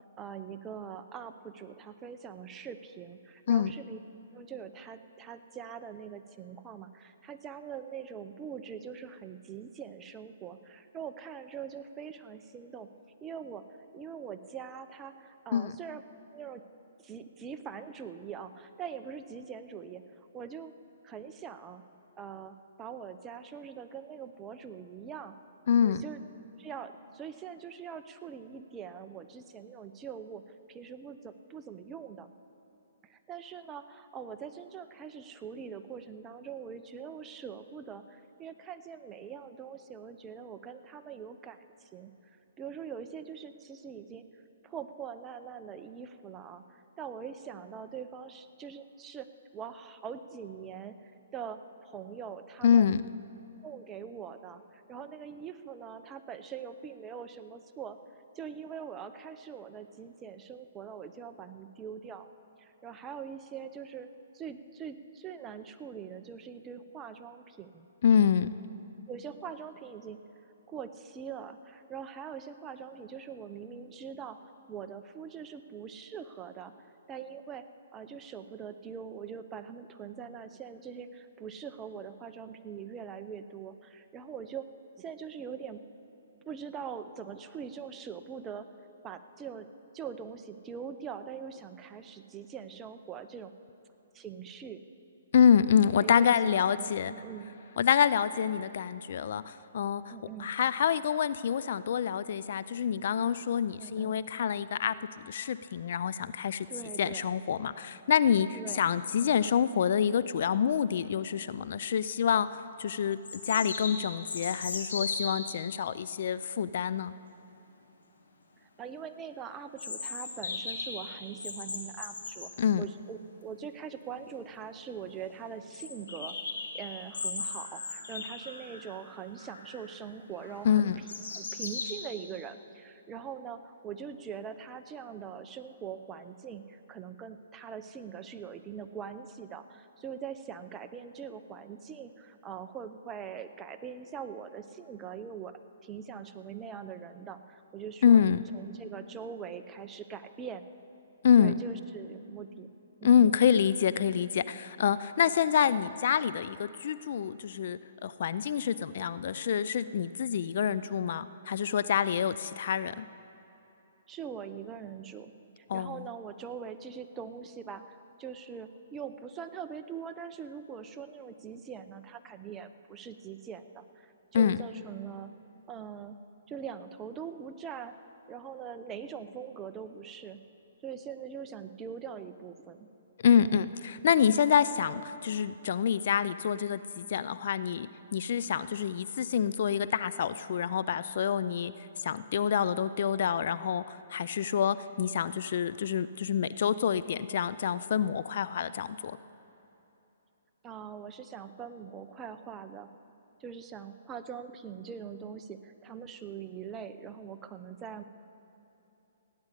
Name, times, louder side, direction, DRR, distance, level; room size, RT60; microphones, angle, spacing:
voice 1, 0.2-4.0 4.3-12.9 13.2-13.6 13.9-16.0 16.3-16.6 17.0-20.0 20.3-20.7 21.0-21.8 22.2-25.4 25.8-26.2 26.6-30.4 30.7-32.3 33.1-42.1 42.6-44.2 44.6-49.3 49.5-52.9 53.6-58.0 58.4-62.3 62.6-64.1 64.3-67.9 69.1-70.2 70.7-74.4 74.7-76.7 77.1-77.6 77.9-84.7 85.0-85.8 86.5-88.7 89.0-89.7 89.9-93.5 94.1-94.8 96.0-97.5 98.6-98.7 100.1-100.5 103.7-104.2 106.7-107.3 108.5-108.9 118.6-122.5 122.8-126.4 126.7-130.9 131.3-145.5 145.8-148.2 148.5-150.6 151.4-152.7 153.0-153.4 164.1-175.3 175.7-176.2 176.5-177.9 178.3-180.4 180.8-182.9 183.5-183.7 200.6-202.9 203.4-208.0, right 7 dB, 20° right, 9 dB, 0.7 m, -43 dB
voice 2, 25.7-26.0 52.6-53.0 68.0-68.5 95.3-97.1 97.8-100.0 100.4-106.7 107.0-117.1 122.6-122.8 130.6-131.0 148.0-148.5 151.2-151.5 153.0-163.1 165.7-166.1 174.3-174.6 183.2-191.7 192.0-199.2, left 8 dB, 60° left, 15 dB, 0.4 m, -27 dB
sound 1, 112.2-112.3 113.2-115.5 119.8-122.5 124.2-124.3 124.5-124.6 125.0-125.1 125.7-128.9 129.4-129.9 130.4-131.9, left 4 dB, 85° left, 2.5 m, -38 dB
16.0 x 9.6 x 8.1 m, 3.0 s
hypercardioid pair, 145°, 0 cm